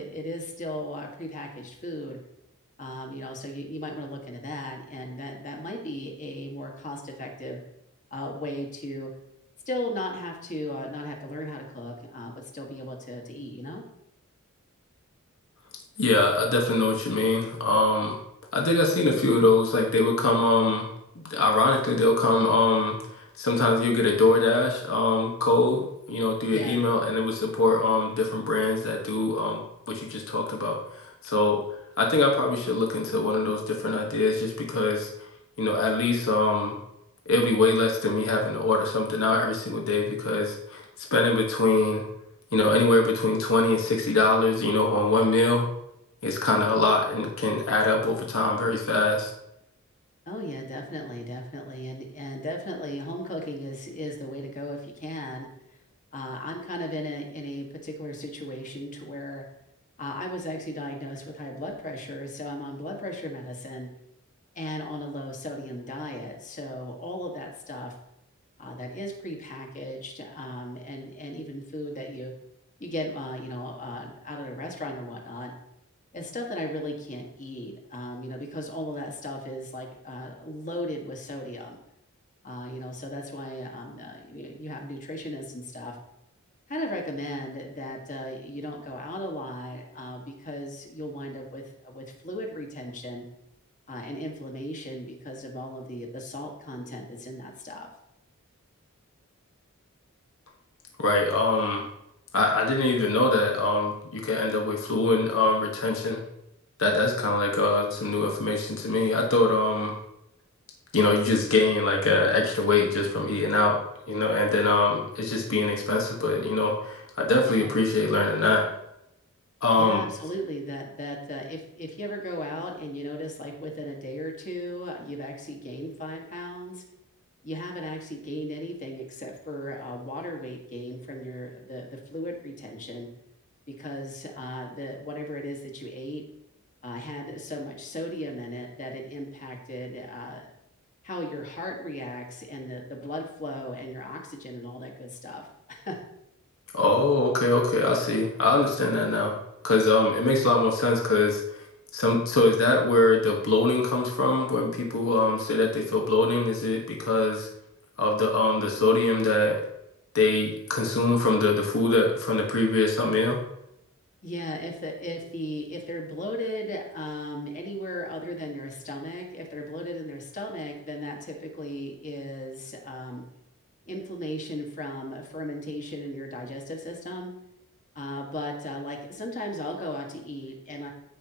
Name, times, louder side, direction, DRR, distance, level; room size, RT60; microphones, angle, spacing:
voice 1, 0.0-2.2 2.8-7.6 8.1-9.1 9.7-13.8 26.5-26.8 50.3-55.5 56.1-59.4 60.0-63.9 64.5-67.9 68.6-72.3 72.8-75.5 76.1-81.8 82.4-86.0 86.7-93.2 93.9-97.9 117.4-117.8 119.7-126.8 127.4-133.1 133.7-136.2 136.8-140.5 141.0-146.0 164.2-173.2 173.8-177.3 177.9-180.9, left 1 dB, 35° left, 1 dB, 1.5 m, -36 dB
voice 2, 16.0-18.2 18.5-20.9 21.2-31.6 32.0-35.1 35.6-36.7 37.3-40.8 41.1-42.0 42.5-45.7 46.2-49.3 101.0-101.9 102.3-106.2 106.8-109.9 110.9-113.8 114.1-118.7 119.6-120.0 146.7-149.4 149.6-151.6 151.9-157.5 158.0-159.6 160.1-163.4, left 3 dB, 70° left, 0 dB, 1.2 m, -23 dB
15.0 x 5.2 x 2.9 m, 0.82 s
head